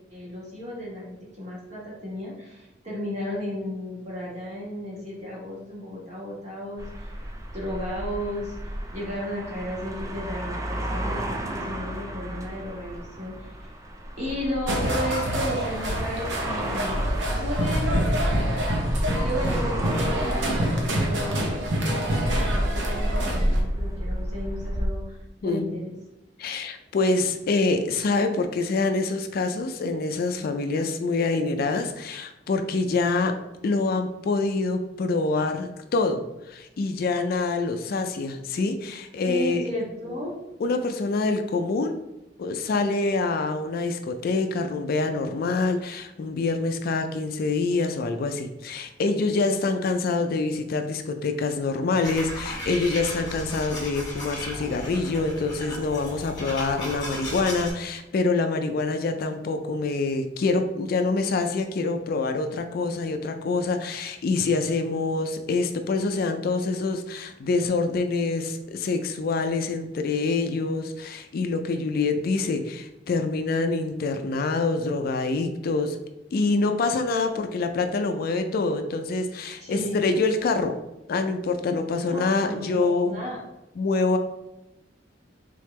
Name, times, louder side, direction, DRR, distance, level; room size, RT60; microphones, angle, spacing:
voice 1, 0.1-7.1 7.5-8.5 8.9-13.7 14.2-17.0 17.3-18.7 19.1-21.5 21.8-25.2 25.4-25.9 39.2-40.3 79.6-80.1 82.0-83.4, equal, 40° right, -4 dB, 1.4 m, -34 dB
sound 1, 6.8-24.9, equal, 15° right, 0.4 m, -32 dB
sound 2, 14.7-23.6, equal, 80° right, 0.8 m, -26 dB
voice 2, 26.4-33.4 33.6-39.7 40.6-41.9 42.4-76.0 76.3-80.8 81.1-83.2 83.8-84.2, left 3 dB, 55° left, 7 dB, 0.4 m, -26 dB
sound 3, 52.0-57.7, left 1 dB, 20° left, 1.4 m, -35 dB
3.7 x 3.4 x 3.1 m, 0.95 s
head